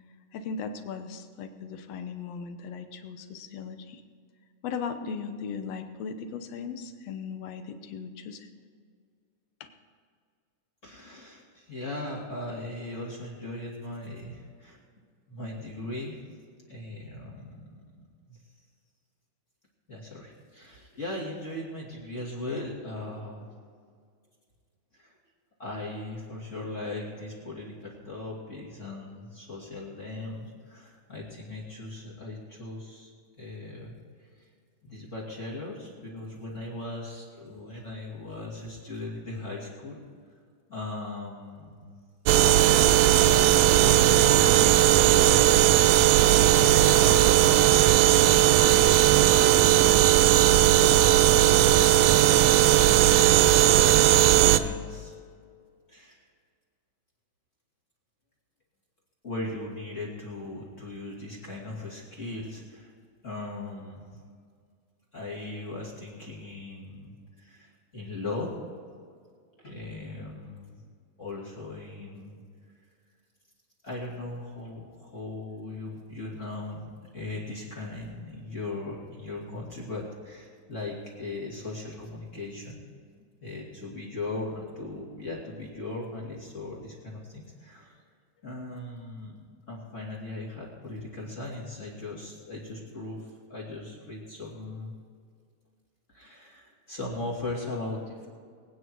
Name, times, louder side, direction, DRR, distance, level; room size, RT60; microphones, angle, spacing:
voice 1, 0.3-4.0 4.6-8.5 9.6-9.7, left 5 dB, 65° left, 7 dB, 2.0 m, -37 dB
voice 2, 10.8-14.8 15.3-16.2 16.7-17.8 18.3-18.4 19.9-23.5 24.9-25.1 25.6-33.1 33.4-34.5 34.8-40.0 40.7-42.0 42.5-42.9 43.3-50.0 50.2-53.1 53.6-55.2 55.9-56.2 59.2-62.9 63.2-64.2 65.1-68.5 69.6-70.8 71.2-72.4 73.8-82.8 83.4-88.0 88.4-89.4 89.7-94.9 96.1-98.3, left 2 dB, 25° left, -3 dB, 2.5 m, -38 dB
sound 1, 42.3-54.6, right 13 dB, 85° right, 1.5 m, -18 dB
22.0 x 9.3 x 4.7 m, 2.1 s
omnidirectional pair, 3.5 m